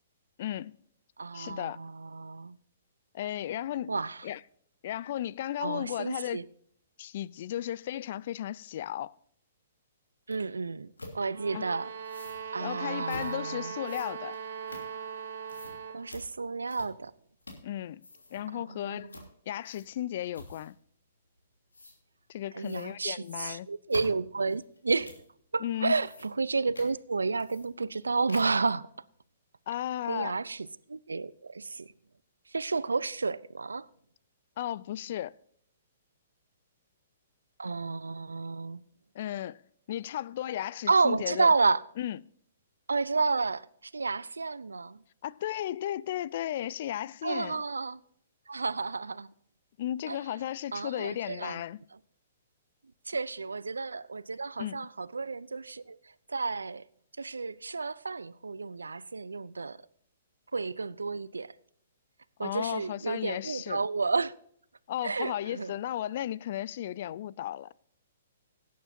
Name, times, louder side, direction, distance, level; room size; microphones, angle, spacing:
voice 1, 0.4-0.8 1.3-1.8 3.1-3.9 4.2-4.4 4.8-6.4 7.0-9.2 11.5-11.7 12.6-14.4 17.6-18.0 18.3-19.2 19.5-20.8 22.3-23.7 25.6-26.0 29.7-30.3 34.6-35.4 39.1-39.6 39.9-41.5 42.0-42.2 45.2-47.6 49.8-51.8 54.6-54.9 62.4-63.8 64.9-67.7, left 12 dB, 50° left, 0.4 m, -35 dB
voice 2, 1.2-2.6 3.9-4.2 5.6-6.4 10.3-11.9 12.5-13.7 15.9-17.1 18.5-19.2 22.5-25.2 25.5-28.9 30.1-31.9 32.5-33.9 37.6-38.8 40.9-41.8 42.9-45.0 47.2-48.0 48.5-49.3 50.1-50.2 50.7-51.6 53.1-56.9 57.2-59.8 60.5-61.5 62.4-64.3 65.0-65.7, right 4 dB, 85° right, 0.5 m, -31 dB
sound 1, 10.3-10.4 11.0-11.2 12.0-12.4 13.1-13.4 13.8-15.2 15.5-15.8 16.1-16.3 16.7-17.1 17.4-17.7 18.0-18.4 19.1-19.3 19.6-20.0 20.3-20.8 21.7-22.0 22.6-22.9 23.2-25.3 25.8-26.5 26.7-26.9 27.4-28.0 28.3-28.7, left 2 dB, 85° left, 3.0 m, -47 dB
sound 2, 11.3-16.1, right 7 dB, 65° right, 1.4 m, -39 dB
18.0 x 9.4 x 2.7 m
figure-of-eight pair, 120°, 0 cm